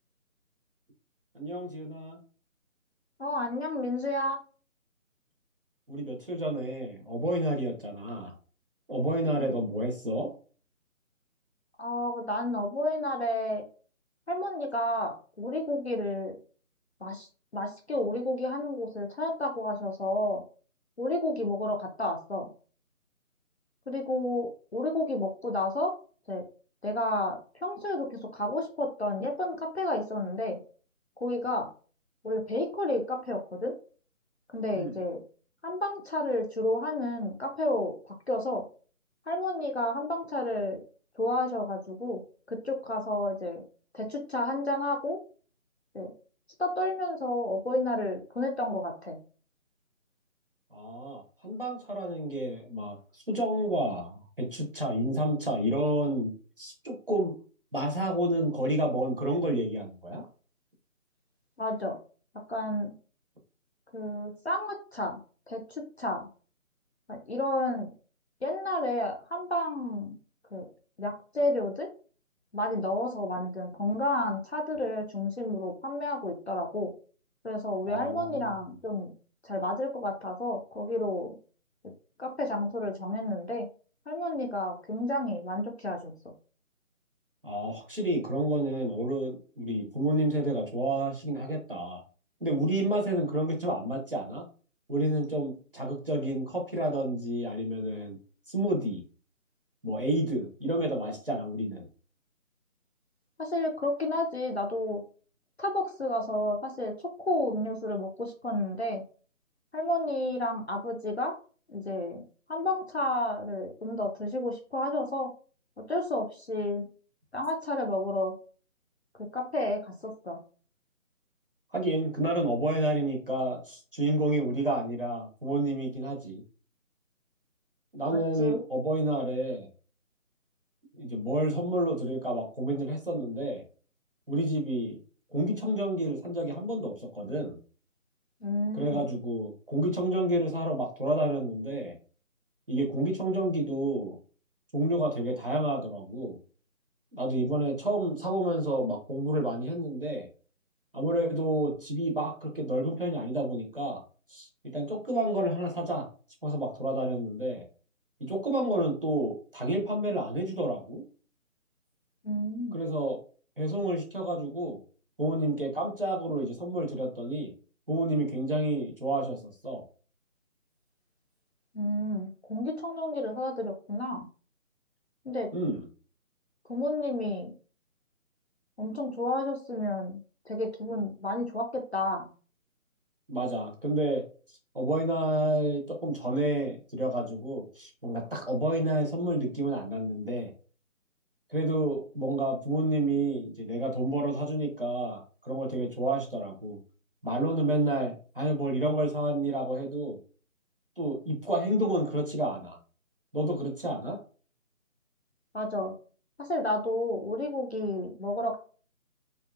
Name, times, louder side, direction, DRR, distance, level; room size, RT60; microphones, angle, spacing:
voice 1, 1.3-2.2 5.9-8.3 8.9-10.3 34.7-35.0 50.7-57.3 57.7-60.3 77.9-78.4 87.4-92.0 92.4-94.5 94.9-98.2 98.5-99.0 99.8-101.9 121.7-126.4 127.9-129.7 130.9-133.6 134.3-135.0 135.3-137.6 138.8-142.0 142.7-144.2 144.7-146.4 147.1-150.3 150.9-154.0 154.3-156.1 156.4-157.7 158.2-161.0 162.7-163.2 163.6-164.8 165.2-167.5 167.9-169.8 175.5-175.8 183.3-184.2 184.7-190.5 191.5-196.8 197.2-200.2 201.0-202.8 203.3-204.2, right 1 dB, 40° right, 0 dB, 0.6 m, -30 dB
voice 2, 3.2-4.4 9.3-9.5 11.8-13.7 14.3-16.4 17.0-20.4 21.0-22.5 23.9-25.9 26.3-26.4 26.8-30.6 31.2-31.7 32.2-33.7 34.5-35.2 35.6-38.7 39.3-40.8 41.1-42.2 42.5-43.6 43.9-45.2 45.9-46.1 46.6-49.2 61.6-62.0 62.5-62.9 63.9-66.3 67.1-68.0 68.4-70.2 70.5-70.7 71.0-71.9 72.5-76.9 77.4-79.1 79.4-81.4 82.2-83.7 84.1-86.1 103.4-105.0 105.6-109.0 109.7-111.3 111.7-115.3 115.8-116.9 117.3-118.3 119.2-120.4 128.1-128.6 138.4-139.1 162.2-162.8 171.7-174.3 175.3-175.5 176.7-177.5 178.8-180.2 180.5-182.3 205.5-205.9 206.4-208.6, left 1 dB, 50° left, 1 dB, 0.5 m, -31 dB
2.6 x 2.2 x 2.3 m, 0.39 s
figure-of-eight pair, 170°, 41 cm